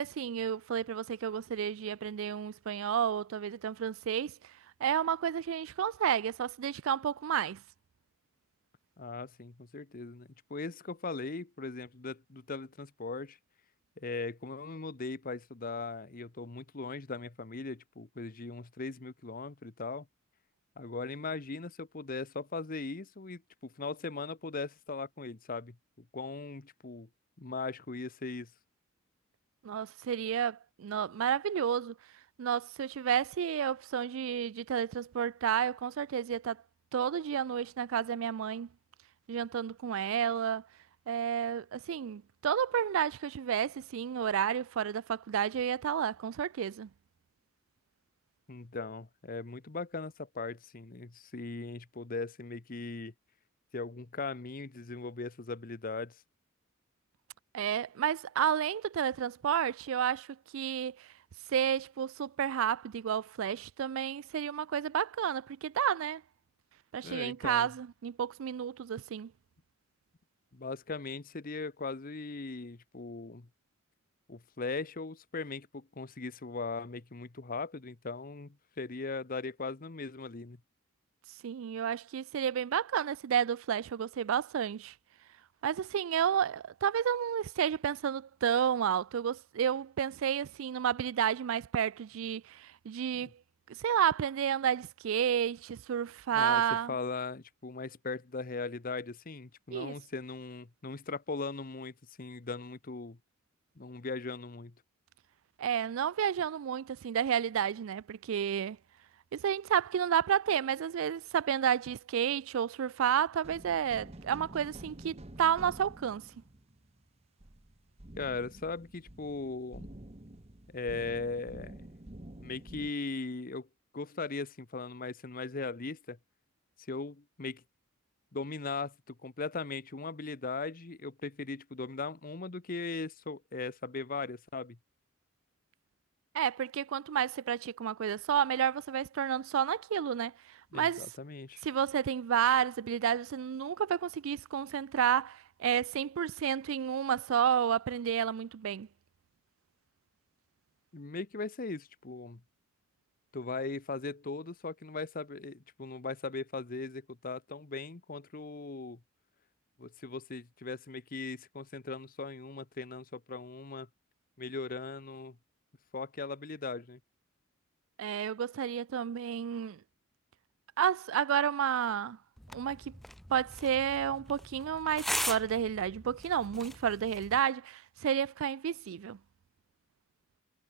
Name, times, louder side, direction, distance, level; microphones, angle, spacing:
voice 1, 0.0-4.3 4.8-7.6 29.6-31.9 32.4-36.6 36.9-38.7 39.3-40.6 41.1-46.9 57.5-60.3 60.5-61.1 61.5-66.2 66.9-69.3 81.4-84.9 85.6-93.3 93.8-96.9 99.7-99.9 105.6-108.8 109.3-116.2 136.3-140.3 140.7-141.0 141.6-148.9 168.0-169.8 170.8-172.2 172.5-172.9 173.3-179.2, right 8 dB, 70° right, 0.4 m, -31 dB
voice 2, 9.0-13.4 14.0-20.1 20.8-27.1 27.4-28.5 48.5-53.1 53.7-56.2 67.0-67.7 70.5-73.5 74.3-80.6 96.3-103.2 103.8-104.7 118.2-119.9 120.7-121.8 122.4-123.7 123.9-126.2 126.9-127.6 128.3-134.8 140.7-141.6 150.9-152.4 153.3-159.0 159.8-163.9 164.4-165.4 165.9-167.0, left 3 dB, 40° left, 0.9 m, -39 dB
sound 1, 113.4-122.9, right 1 dB, 30° right, 1.4 m, -49 dB
Empty Svedka Bottle, 172.4-177.4, equal, ahead, 0.4 m, -40 dB
head